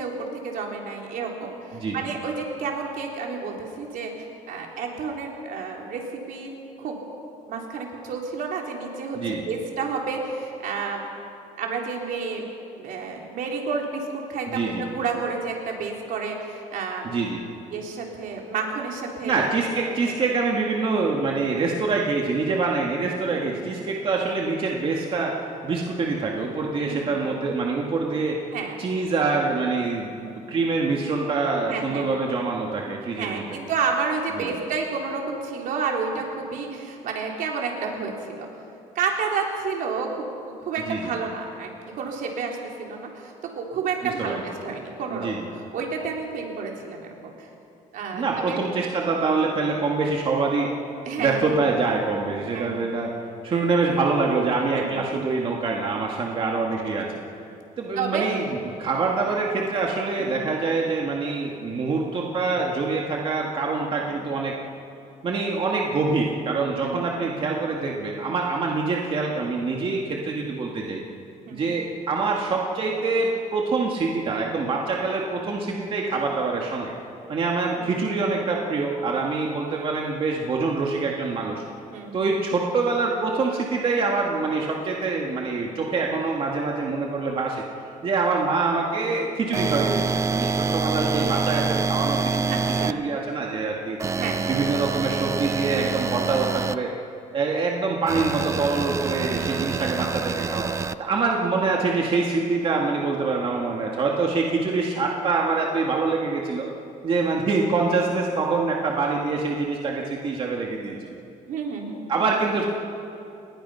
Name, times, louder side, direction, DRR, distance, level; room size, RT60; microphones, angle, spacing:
voice 1, 0.0-6.5 6.8-7.0 7.5-9.2 9.4-11.1 11.6-12.5 12.8-17.1 17.7-19.5 20.0-20.1 23.3-23.8 26.8-27.2 28.5-28.8 31.7-32.2 33.2-38.5 39.0-45.4 45.7-47.5 47.9-48.6 51.1-51.6 52.5-52.9 54.7-55.0 58.0-58.3 60.2-60.4 63.8-64.1 66.8-67.1 71.5-71.7 77.8-78.1 81.9-82.2 92.5-93.1 94.1-94.6 95.6-96.3 99.3-100.2 111.5-112.1, right 5 dB, 75° right, 0 dB, 4.0 m, -31 dB
voice 2, 14.5-14.8 17.0-17.4 19.2-25.4 25.6-28.4 28.8-33.4 34.4-34.5 40.9-41.0 44.0-44.4 45.1-45.5 48.1-50.7 51.2-53.1 53.4-57.2 57.8-64.6 65.2-71.0 71.5-76.9 77.3-81.6 82.1-87.6 88.0-94.0 94.5-96.9 97.3-100.7 101.0-106.7 107.0-111.1 112.1-112.7, right 4 dB, 40° right, -1 dB, 2.0 m, -25 dB
sound 1, 89.5-92.9 94.0-96.7 98.1-100.9, right 4 dB, 20° right, 0.5 m, -26 dB
28.5 x 20.5 x 5.8 m, 2.6 s
cardioid pair, 160°, 14 cm